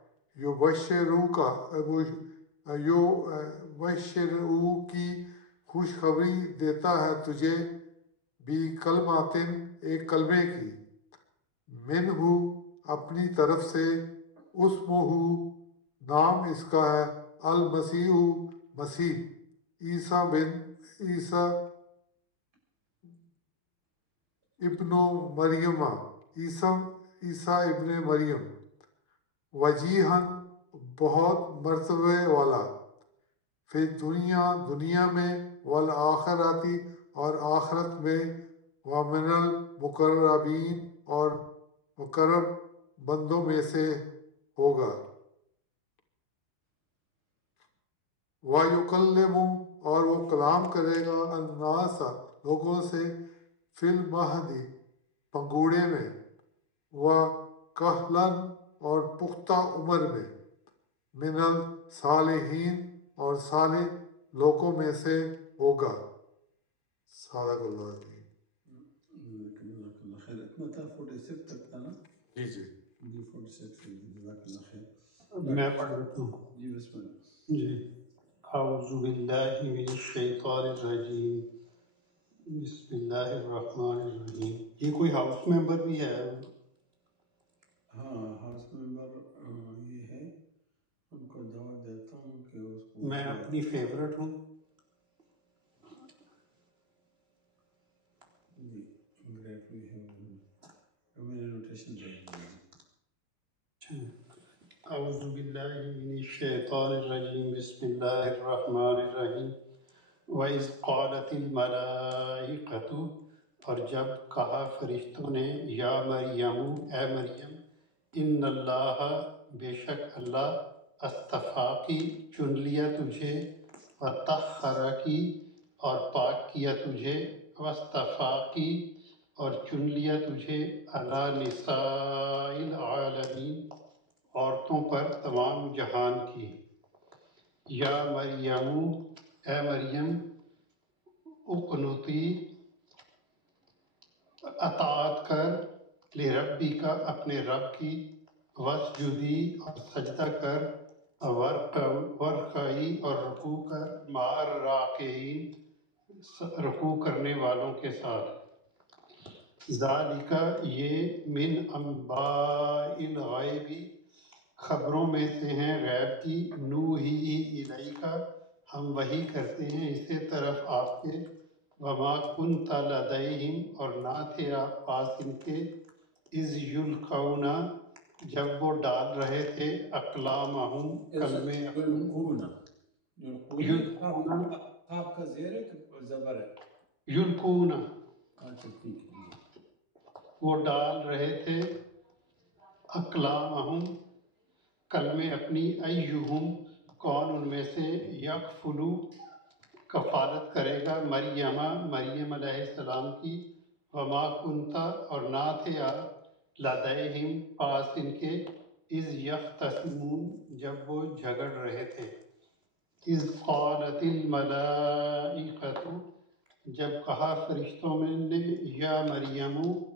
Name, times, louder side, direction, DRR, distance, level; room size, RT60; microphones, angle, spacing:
voice 1, 0.4-2.2 2.7-5.2 5.7-7.7 8.5-10.7 11.7-12.5 12.8-14.0 14.5-15.4 16.1-17.1 17.4-18.4 18.7-19.2 19.8-20.6 21.0-21.6 23.0-23.1 24.6-26.0 26.4-26.9 27.2-28.5 29.5-30.4 30.7-32.7 33.7-36.8 37.1-38.3 38.8-40.8 41.1-41.4 42.0-42.5 43.0-44.0 44.6-45.0 48.4-52.1 52.4-53.1 53.8-54.7 55.3-56.1 56.9-57.3 57.8-58.5 58.8-60.3 61.1-61.7 61.9-62.9 63.2-63.9 64.3-65.3 65.6-66.0 67.1-68.0 72.4-72.7, left 4 dB, 85° left, 5 dB, 3.2 m, -27 dB
voice 2, 69.1-71.9 73.0-74.8 75.1-75.8 76.5-77.5 87.9-90.3 91.1-93.5 98.6-98.8 99.2-100.4 101.1-102.6 181.1-181.4 181.7-182.5 183.2-184.1 184.9-186.4 188.4-189.3, right 2 dB, 45° right, -1 dB, 6.5 m, -40 dB
voice 3, 75.3-76.3 77.5-77.8 78.4-81.4 82.5-86.5 93.0-94.3 95.8-96.1 102.0-102.5 103.8-104.1 104.9-109.5 110.3-113.1 113.6-117.6 118.1-120.6 121.0-123.4 124.0-125.3 125.8-127.3 127.6-133.6 134.3-136.5 137.7-139.0 139.4-140.2 141.3-142.4 144.4-145.6 146.1-148.0 148.6-150.7 151.2-155.4 156.1-158.3 159.2-163.9 164.6-168.2 168.7-171.2 171.8-175.7 176.3-177.7 178.2-182.1 183.6-183.8 184.1-184.4 187.1-187.9 188.6-188.7 189.1-189.3 190.4-191.7 192.6-193.9 194.9-196.6 197.0-199.4 199.9-203.4 203.9-206.0 206.6-208.4 208.9-212.1 213.0-216.0 216.6-219.8, right 1 dB, 25° right, 1 dB, 4.4 m, -31 dB
23.5 x 12.0 x 5.1 m, 0.74 s
omnidirectional pair, 2.3 m